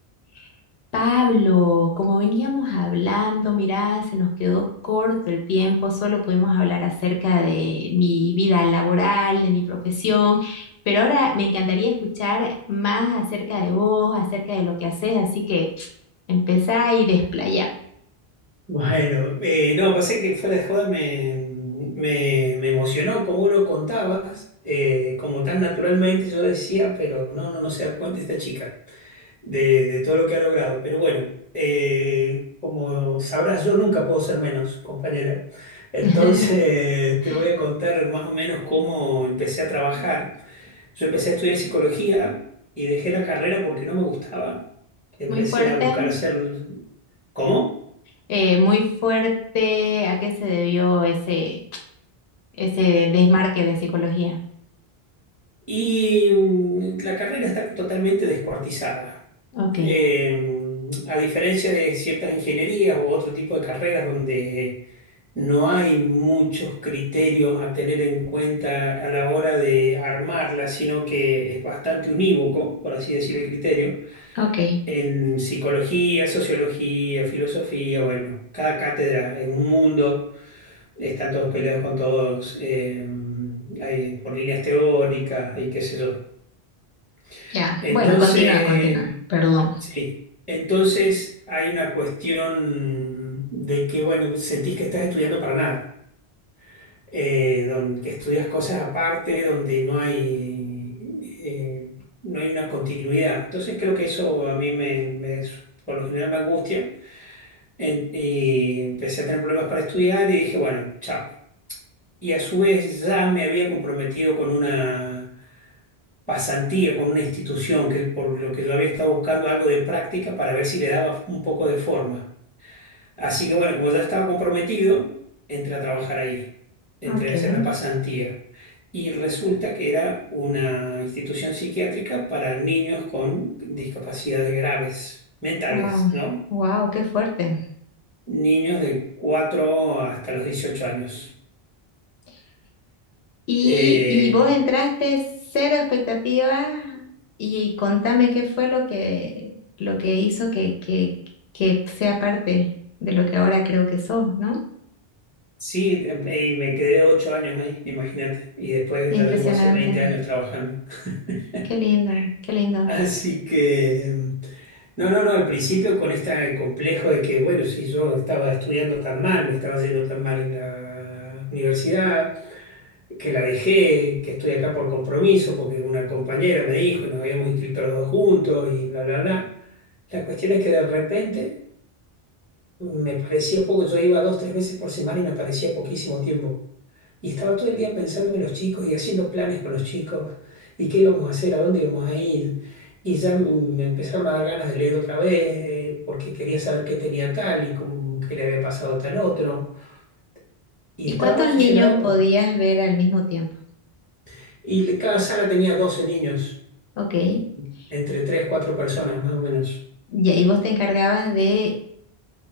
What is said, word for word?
Pablo, como veníamos hablando, mirá, se nos quedó corto el tiempo, solo pudimos hablar acerca de mi vida laboral, de mi profesión, pero ahora me encantaría escuchar más acerca de vos, acerca de lo que haces, así que empezá y desplayá. Bueno, eh, no, pasé que fuera de joda me, me, me emocionó como lo contabas, eh, como tan naturalmente yo decía, pero no, no, no se da cuenta esta chica de, de todo lo que ha logrado. Pero bueno, eh, como sabrás, yo nunca puedo ser menos, compañera. Entonces te voy a contar más o menos cómo empecé a trabajar. Yo empecé a estudiar psicología y dejé la carrera porque no me gustaba. Muy Empecé a buscar fuerte, hacer... ¿Cómo? eh, muy fuerte, ¿a qué se debió ese, ese desmarque de psicología? Y mm, la carrera está totalmente descuartizada. Ok, Eh, a diferencia de ciertas ingenierías u otro tipo de carreras donde no hay muchos criterios a tener en cuenta a la hora de armarla, sino que es bastante unívoco, por así decir, el criterio. ok, En psicología, sociología, filosofía, bueno, cada cátedra es un mundo, están todos peleados con todos, eh, hay, por líneas teóricas y qué sé yo. ya. Bueno, continúa, Entonces, continúa, perdón. sí, entonces hay una cuestión de que, bueno, sentís que estás estudiando para nada, eh, donde que estudias cosas aparte, donde no hay, eh, no hay una continuidad. Entonces creo que eso a mí me, me- por lo general me angustia. En- y empecé a tener problemas para estudiar y dije, bueno, chao. Y a su vez ya me había comprometido con una pasantía, con una institución, que por lo que yo había estado buscando algo de práctica para ver si le daba un poco de forma. Así que bueno, como ya estaba comprometido, entré a trabajar ahí, entré Ok. a hacer la pasantía. Y resulta que era una institución psiquiátrica para niños con discapacidades graves, mentales, Wow, ¿no? wow, qué fuerte. Niños de cuatro hasta los dieciocho años. Y, y vos Eh, entraste cero expectativas y contame qué fue lo que, lo que hizo que, que, que sea parte de lo que ahora creo que sos, ¿no? sí, eh, y me quedé ocho años ahí, imagínate, y después ya llevo hace Impresionante. veinte años trabajando. Qué lindo, qué lindo. Así que, no, no, no, al principio con este complejo de que, bueno, si yo estaba estudiando tan mal, me estaba haciendo tan mal en la universidad, que la dejé, que estoy acá por compromiso, porque una compañera me dijo y nos habíamos inscrito los dos juntos y bla, bla, bla. La cuestión es que de repente me parecía poco, yo iba dos, tres veces por semana y me parecía poquísimo tiempo. Y estaba todo el día pensando en los chicos y haciendo planes con los chicos y qué íbamos a hacer, a dónde íbamos a ir. Y ya me empezaron a dar ganas de leer otra vez eh, porque quería saber qué tenía tal y cómo, qué le había pasado a tal otro. Y ¿Y estaba cuántos niños obsesionado. podías ver al mismo tiempo? Y cada sala tenía doce niños, Ok. entre tres cuatro personas más o menos. Ya, y vos te encargabas de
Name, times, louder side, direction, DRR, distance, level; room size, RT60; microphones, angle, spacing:
voice 1, 0.9-15.9 16.3-17.7 36.0-36.5 37.3-37.4 45.3-46.1 48.3-51.6 52.6-54.4 59.5-60.0 74.3-74.8 87.5-89.8 127.0-127.6 135.7-136.1 136.5-137.6 143.5-147.0 147.4-149.5 149.8-151.1 151.5-152.7 153.0-154.6 159.1-160.1 161.7-162.9 201.1-203.5 207.0-207.4 210.1-211.7, left 4 dB, 90° left, 1 dB, 0.8 m, -21 dB
voice 2, 18.7-31.3 31.5-42.4 42.8-44.6 45.2-46.8 47.3-47.7 55.7-59.2 59.8-64.7 65.3-74.4 74.9-86.2 87.3-89.1 89.9-90.1 90.5-95.9 96.6-96.9 97.1-101.9 102.2-105.6 105.9-111.3 112.2-115.2 116.3-122.2 122.6-122.9 123.2-125.1 125.5-126.4 127.0-136.4 138.3-141.3 143.6-144.5 155.6-161.7 162.1-162.2 162.9-172.8 173.2-179.4 180.1-181.5 182.8-186.5 187.2-199.9 201.0-202.1 204.3-206.5 207.9-209.8, left 1 dB, 10° left, -6 dB, 0.5 m, -23 dB
2.3 x 2.1 x 3.0 m, 0.65 s
omnidirectional pair, 1.0 m